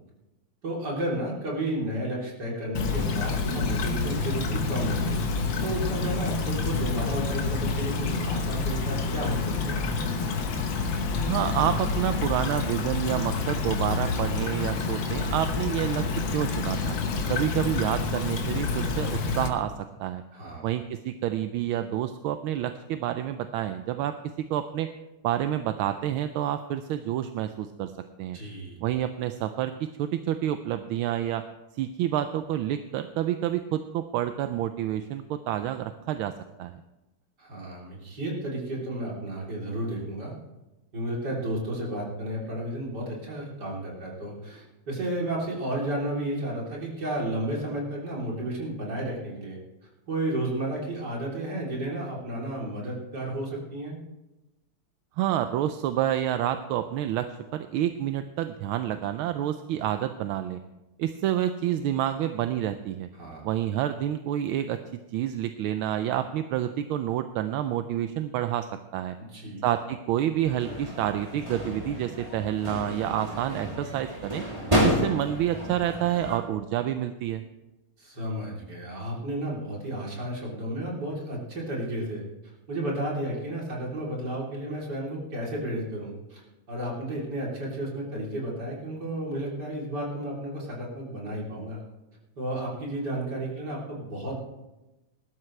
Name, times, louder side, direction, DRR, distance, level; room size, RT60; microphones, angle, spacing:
voice 1, 0.6-5.2 5.6-9.9 20.3-20.7 28.3-28.8 37.4-40.3 40.9-49.6 50.1-54.0 63.2-63.5 69.2-69.7 78.0-91.8 92.4-94.4, right 1 dB, 50° right, -4 dB, 4.0 m, -32 dB
Stream / Trickle dribble, 2.8-19.5, left 4 dB, 60° left, 1.8 m, -28 dB
voice 2, 11.3-16.9 17.3-19.7 20.0-20.2 20.6-24.1 24.5-24.9 25.2-27.9 28.2-28.4 28.8-31.4 31.8-36.3 36.6-36.8 55.2-60.6 61.0-63.1 63.4-64.8 65.1-69.2 69.6-74.4 74.8-77.4, right 11 dB, 75° right, 9 dB, 1.4 m, -28 dB
sound 1, 70.4-76.4, equal, 15° right, 2.8 m, -30 dB
20.0 x 12.0 x 3.3 m, 1.0 s
omnidirectional pair, 2.4 m